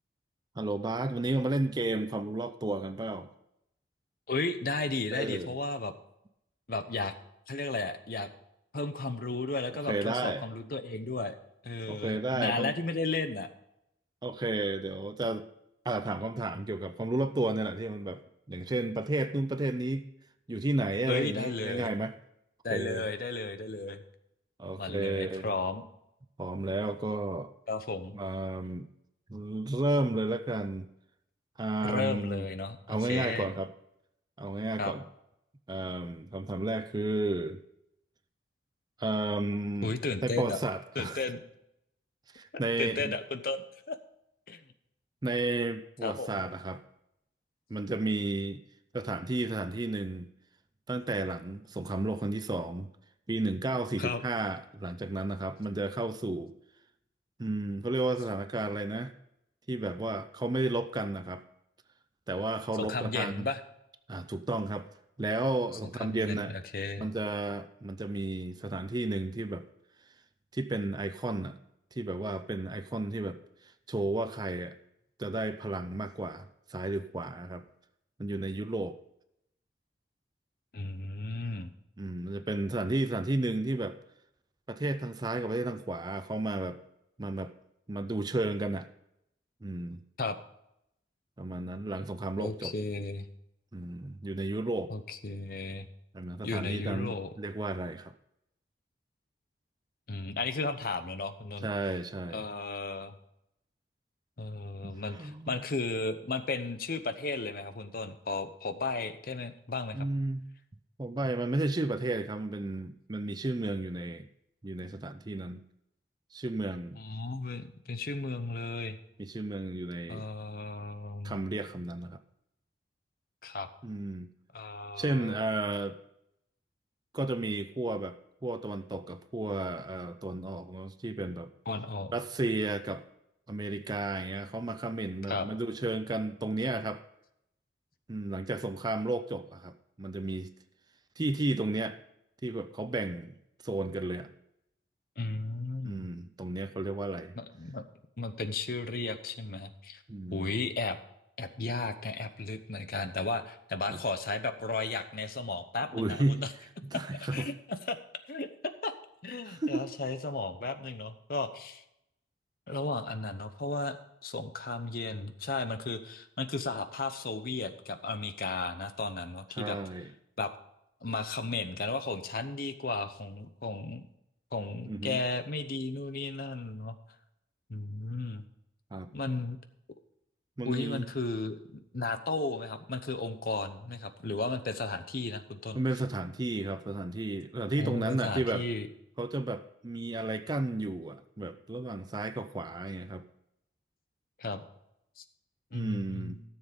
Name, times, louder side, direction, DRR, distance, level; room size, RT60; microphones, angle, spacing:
voice 1, 0.6-3.3 5.1-5.5 9.9-10.4 11.9-12.7 14.2-15.5 15.8-18.2 18.5-20.1 20.5-22.2 22.7-23.0 24.6-25.5 26.4-27.5 28.1-28.9 29.3-30.9 31.6-32.5 32.9-33.7 34.4-35.0 35.7-37.6 39.0-39.9 40.2-41.2 42.3-43.1 45.2-46.8 47.7-48.6 48.9-50.3 50.9-52.9 53.3-56.5 57.4-59.1 59.7-61.4 62.3-63.5 64.1-64.9 65.2-66.6 67.0-69.6 70.5-71.6 71.9-74.7 75.2-77.6 78.2-79.0 82.0-84.0 84.7-86.8 87.2-87.5 87.9-88.9 89.6-90.0 91.4-92.7 93.7-94.9 96.1-98.1 101.6-102.4 104.8-105.6 109.9-110.5 111.0-114.3 114.6-115.6 116.3-117.0 119.2-120.2 121.2-122.2 123.8-124.3 125.0-126.0 127.1-128.2 128.4-131.5 132.1-133.0 133.5-137.0 138.1-139.7 140.0-140.5 141.2-142.0 142.4-143.4 143.6-144.3 145.8-147.3 150.1-150.5 153.9-154.0 155.9-156.4 156.9-157.5 159.5-159.9 169.6-170.1 174.9-175.2 178.9-179.1 180.6-181.1 185.7-188.7 189.2-193.2 195.7-196.4, right 2 dB, 25° right, 11 dB, 0.5 m, -33 dB
voice 2, 4.3-5.9 6.7-7.1 7.5-8.3 8.7-11.4 11.6-13.5 21.1-21.9 22.6-24.0 24.8-25.9 27.7-28.2 31.8-33.5 34.8-34.9 39.8-40.6 40.9-41.4 42.8-44.0 44.5-44.6 46.0-46.4 54.0-54.2 62.8-63.6 66.0-67.1 80.7-81.7 90.2-90.3 92.4-93.3 94.9-95.9 96.4-97.3 100.1-101.7 102.3-103.1 104.4-110.1 117.0-119.0 120.1-121.4 123.4-123.7 124.5-125.4 131.7-132.1 135.3-135.5 145.2-146.1 147.4-147.8 148.2-150.0 150.3-151.0 151.4-156.5 157.3-158.0 158.3-158.9 159.2-161.8 162.7-169.8 170.4-170.5 171.0-174.0 174.5-177.0 177.7-178.4 179.1-179.6 180.6-185.8 187.8-188.9 194.4-194.6 195.2-195.3 195.7-196.4, left 3 dB, 55° left, 10 dB, 0.8 m, -34 dB
13.5 x 7.2 x 5.2 m, 0.79 s
head